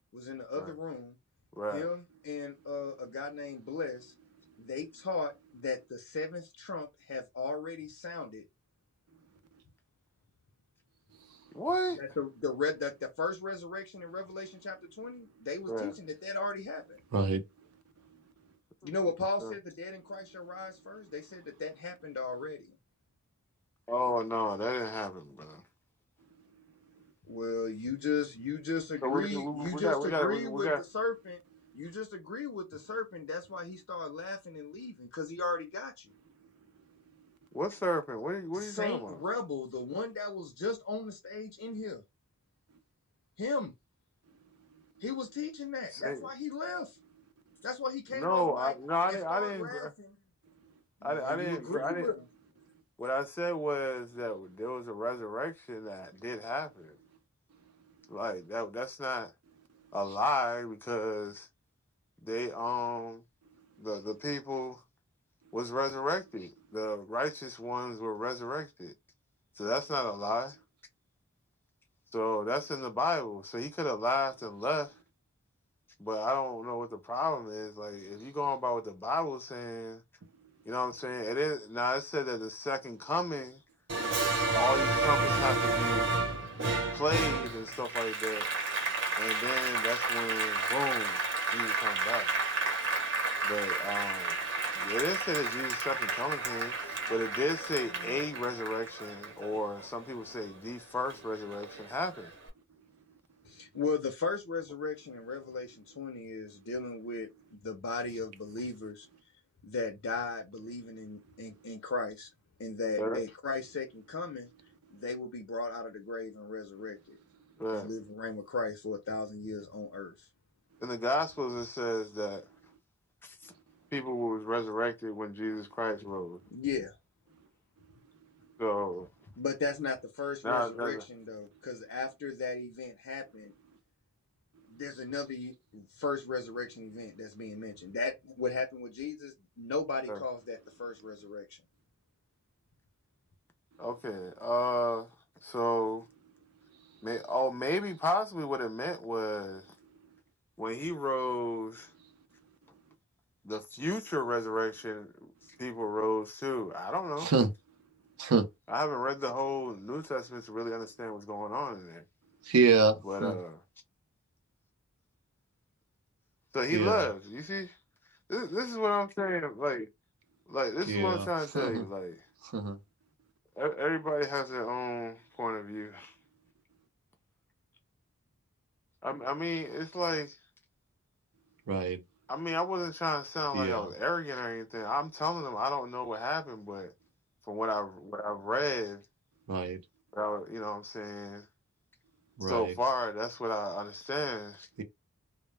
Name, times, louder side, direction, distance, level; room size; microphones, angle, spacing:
voice 1, 0.1-1.2 1.7-4.1 4.6-8.4 12.0-17.0 18.8-22.8 27.3-31.4 31.7-36.1 38.5-42.0 43.4-43.7 45.0-47.0 47.6-48.7 49.1-50.2 51.0-52.2 103.4-109.1 109.6-112.3 112.6-114.5 114.9-117.2 117.7-120.3 126.5-127.0 129.4-133.5 134.7-141.6, left 4 dB, 65° left, 0.5 m, -36 dB
voice 2, 1.6-1.9 11.5-12.0 15.7-15.9 18.8-18.9 19.4-19.5 23.9-25.6 29.0-30.8 37.5-39.2 45.9-46.3 48.1-49.9 51.0-52.1 53.0-57.0 58.1-59.3 59.9-61.5 62.2-63.2 63.8-64.8 65.5-68.9 69.6-70.6 72.1-74.9 76.0-80.0 80.7-83.6 84.5-86.2 86.9-88.5 89.2-91.2 91.5-92.3 93.4-94.4 94.8-102.3 113.0-113.2 117.6-117.9 120.8-122.4 123.2-123.5 123.9-126.4 128.6-129.1 130.4-131.0 140.1-140.2 143.8-145.1 145.4-146.1 147.0-149.7 150.6-151.9 153.4-157.3 158.7-162.0 163.0-163.6 166.5-167.8 168.3-169.9 170.5-172.2 173.6-176.1 179.0-180.4 182.3-186.9 187.5-189.0 190.1-191.5 192.4-194.7, left 1 dB, 10° left, 0.3 m, -33 dB
voice 3, 17.1-17.4 157.2-157.5 158.2-158.5 162.4-163.4 166.7-167.0 170.9-171.3 171.5-171.8 172.5-172.8 181.7-182.0 183.5-183.9 189.5-189.8 192.4-192.7 194.8-194.9, right 4 dB, 85° right, 0.5 m, -27 dB
Applause, 83.9-100.7 101.1-102.3, right 3 dB, 55° right, 0.8 m, -32 dB
2.1 x 2.1 x 3.1 m
head